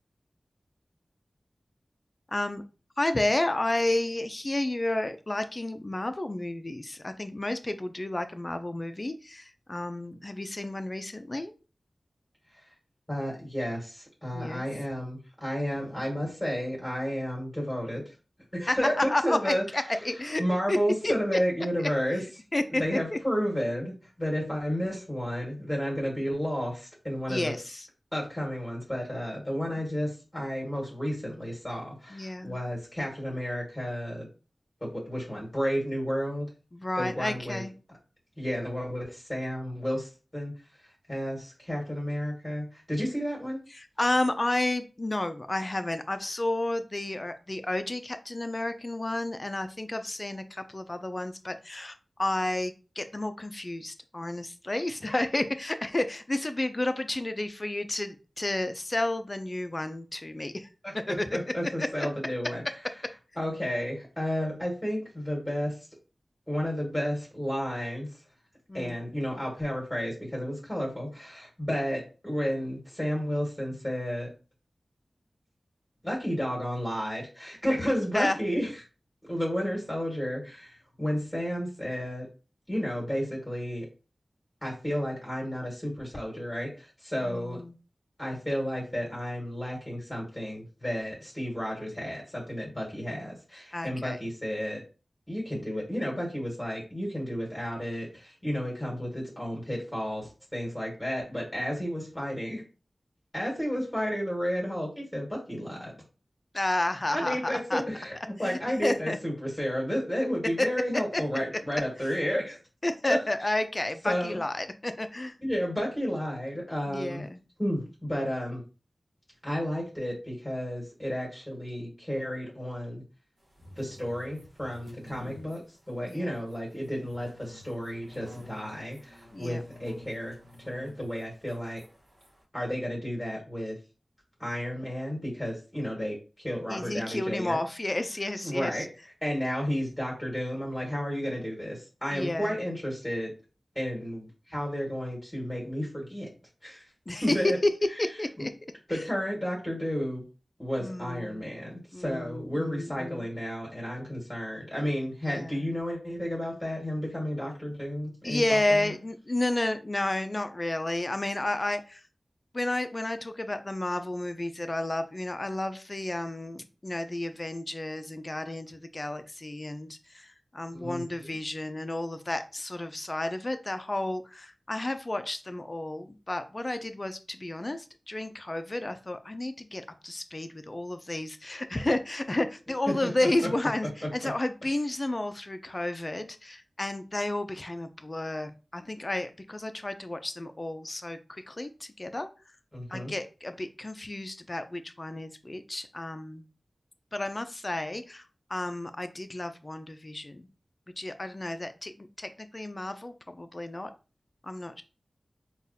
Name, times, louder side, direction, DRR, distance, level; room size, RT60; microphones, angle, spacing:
voice 1, 2.3-2.6 3.0-11.5 14.3-14.6 18.7-20.4 20.7-20.8 21.0-21.4 22.5-23.2 27.3-27.8 32.1-32.6 36.7-37.7 43.7-60.7 61.1-61.3 61.8-62.1 68.7-69.0 78.1-78.4 87.2-87.7 93.7-94.2 106.5-107.8 108.4-109.2 110.6-110.7 111.1-111.2 112.8-115.3 116.9-117.4 125.2-125.6 126.0-126.3 129.3-129.6 136.7-138.9 142.1-142.6 147.1-147.4 148.0-148.5 148.9-149.0 150.8-151.5 151.9-153.3 155.2-155.7 158.2-162.0 162.5-192.3 192.9-196.4 197.1-200.5 201.0-203.9 204.4-204.8, left 1 dB, 35° left, 9 dB, 0.4 m, -31 dB
voice 2, 13.1-18.0 18.5-19.6 20.4-22.2 22.7-23.9 24.2-27.5 28.1-34.3 34.8-36.5 36.9-37.6 38.4-40.5 41.1-43.6 60.8-62.6 63.4-65.8 66.5-68.1 68.7-74.3 76.0-78.7 79.3-82.3 82.7-83.9 84.6-87.6 88.2-94.8 95.3-102.6 103.3-105.9 107.1-112.6 113.1-113.2 114.0-114.4 115.4-117.2 117.6-118.6 119.4-123.0 123.8-130.3 130.6-131.8 132.5-133.7 134.4-137.6 138.4-138.9 139.2-143.3 143.7-146.3 146.6-146.8 147.2-147.6 148.4-148.5 148.9-150.2 150.6-158.9 170.7-171.3 182.9-183.1 184.0-184.1 192.7-193.1, equal, 15° left, -3 dB, 1.4 m, -32 dB
sound 1, 123.4-132.4, left 1 dB, 90° right, 0.9 m, -50 dB
4.0 x 2.3 x 2.6 m, 0.34 s
wide cardioid pair, 55°, 0 cm